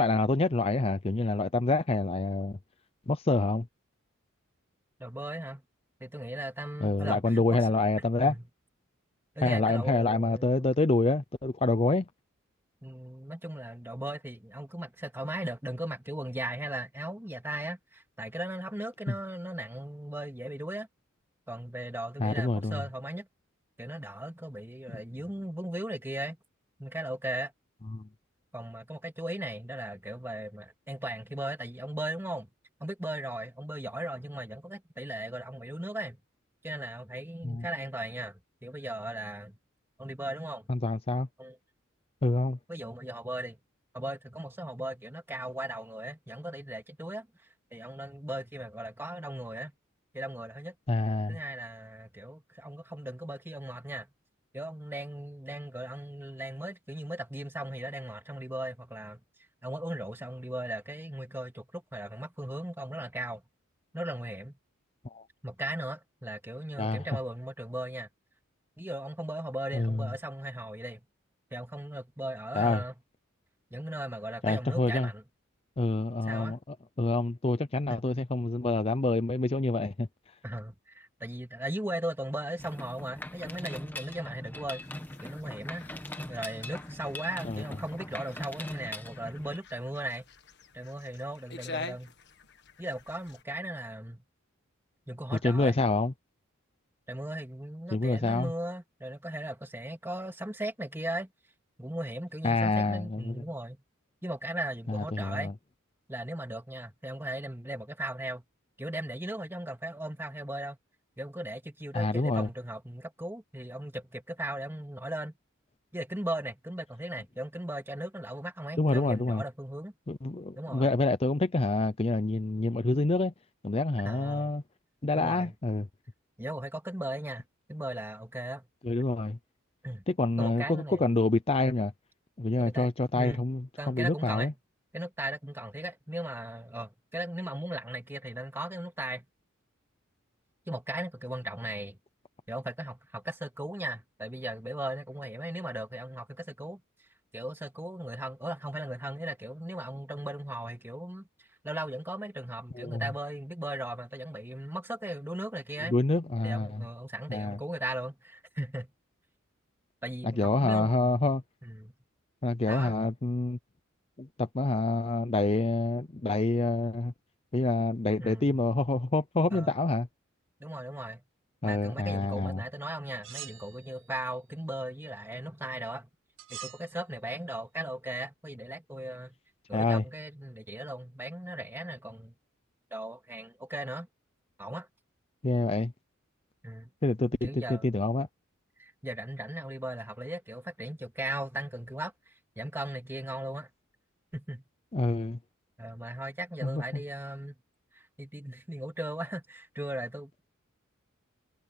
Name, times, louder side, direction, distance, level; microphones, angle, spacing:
voice 1, 0.0-2.6 3.1-3.7 6.8-8.4 9.4-12.1 19.1-19.2 22.2-22.8 24.9-25.0 27.9-28.1 37.4-37.7 40.7-41.3 42.2-42.6 50.9-51.4 65.0-65.3 66.8-67.1 69.7-70.0 72.5-72.8 74.4-75.1 75.8-80.1 87.4-87.6 95.4-96.1 97.9-98.5 102.4-103.3 104.9-105.5 111.9-112.5 118.8-119.4 120.1-123.3 123.6-124.6 125.0-125.9 128.8-129.4 130.1-131.9 132.4-134.5 152.8-153.0 155.9-156.8 157.3-157.6 160.2-161.4 162.4-163.6 164.2-167.1 167.5-170.1 171.6-172.6 179.7-180.0 185.4-185.9 187.0-188.3 194.9-195.4 196.6-197.0, left 2 dB, 30° left, 0.5 m, -27 dB
voice 2, 5.0-5.6 6.0-7.7 8.2-8.4 9.4-10.7 12.8-20.9 21.5-23.3 23.8-26.4 26.8-27.5 28.5-32.5 32.8-36.2 36.6-39.6 40.0-40.6 41.4-41.6 42.7-43.6 43.9-49.7 50.1-50.7 51.3-54.1 54.5-59.2 59.6-63.4 63.9-64.6 65.4-68.1 68.8-71.0 71.5-72.9 73.7-75.2 76.3-76.5 77.9-78.0 80.4-84.8 85.2-85.8 86.3-90.3 90.7-92.1 92.8-94.2 95.1-95.8 97.1-101.3 101.8-103.8 104.2-105.5 106.1-108.4 108.8-110.8 111.2-115.3 115.9-119.9 120.6-121.0 124.0-124.5 125.1-125.5 126.4-128.7 129.8-130.0 130.4-131.1 132.6-132.9 133.2-133.5 133.8-134.5 134.9-139.3 140.7-142.0 142.5-146.8 147.3-151.3 151.6-155.9 156.4-158.9 160.0-161.3 161.6-161.9 162.7-162.9 168.2-168.6 169.5-169.8 170.6-171.2 171.6-176.1 176.5-179.4 179.7-182.3 182.9-184.1 184.6-184.9 186.6-186.9 187.4-188.0 188.8-192.1 192.6-193.7 194.3-194.6 195.8-197.6 197.9-200.4, right 1 dB, 10° right, 2.8 m, -37 dB
Mechanisms, 82.6-89.6, left 1 dB, 10° left, 1.5 m, -41 dB
sound 1, 84.8-93.4, left 3 dB, 55° left, 1.7 m, -47 dB
sound 2, 173.2-174.2 176.4-176.9, right 10 dB, 65° right, 1.9 m, -44 dB
head